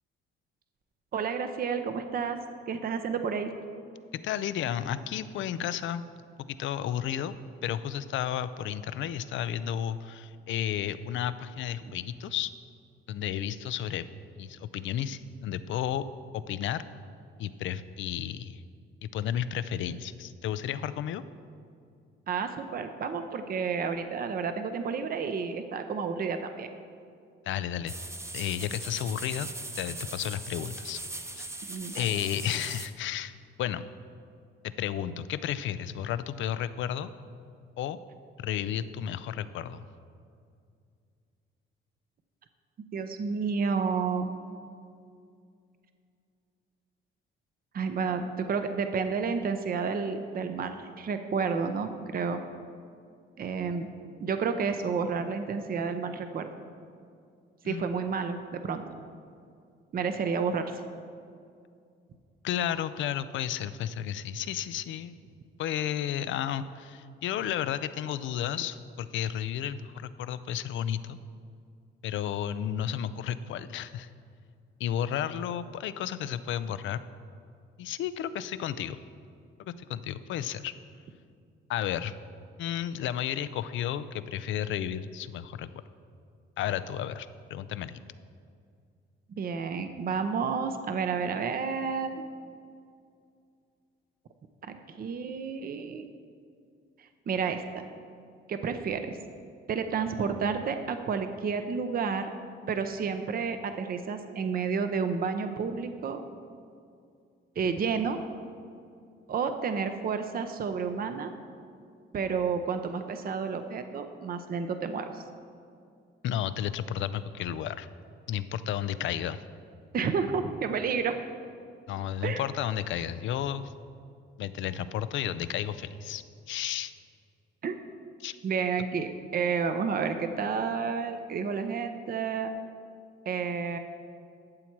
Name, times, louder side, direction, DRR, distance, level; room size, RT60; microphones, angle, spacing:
voice 1, 1.1-2.4 2.7-3.5 22.3-26.7 31.7-32.0 42.9-44.3 47.7-52.4 53.4-53.9 54.2-56.5 57.7-58.8 59.9-60.7 89.4-92.1 94.6-96.1 97.3-97.8 98.5-99.1 99.7-102.3 102.7-106.2 107.6-108.2 109.3-111.3 112.1-115.2 119.9-121.2 122.2-122.4 127.6-127.8 128.4-132.5 133.3-133.8, right 5 dB, 50° right, 8 dB, 0.7 m, -30 dB
voice 2, 4.2-6.0 6.4-7.3 7.6-12.5 13.1-14.1 14.4-16.1 16.3-16.8 17.4-18.6 19.0-21.2 27.4-27.9 28.3-29.5 29.7-31.0 31.4-31.5 31.9-33.3 33.6-33.9 34.6-37.1 37.8-38.0 38.4-39.9 57.6-57.9 62.4-65.2 65.6-71.2 72.0-74.1 74.8-77.0 77.8-79.0 79.6-80.7 81.7-82.1 82.6-85.7 86.6-88.0 116.2-117.9 118.3-119.4 121.9-123.7 124.4-126.9 128.2-128.4, left 10 dB, 75° left, 13 dB, 0.5 m, -32 dB
Pressure Cooker, 27.9-32.9, right 2 dB, 15° right, 0.7 m, -40 dB
12.5 x 7.2 x 4.6 m, 2.3 s
cardioid pair, 90°, 20 cm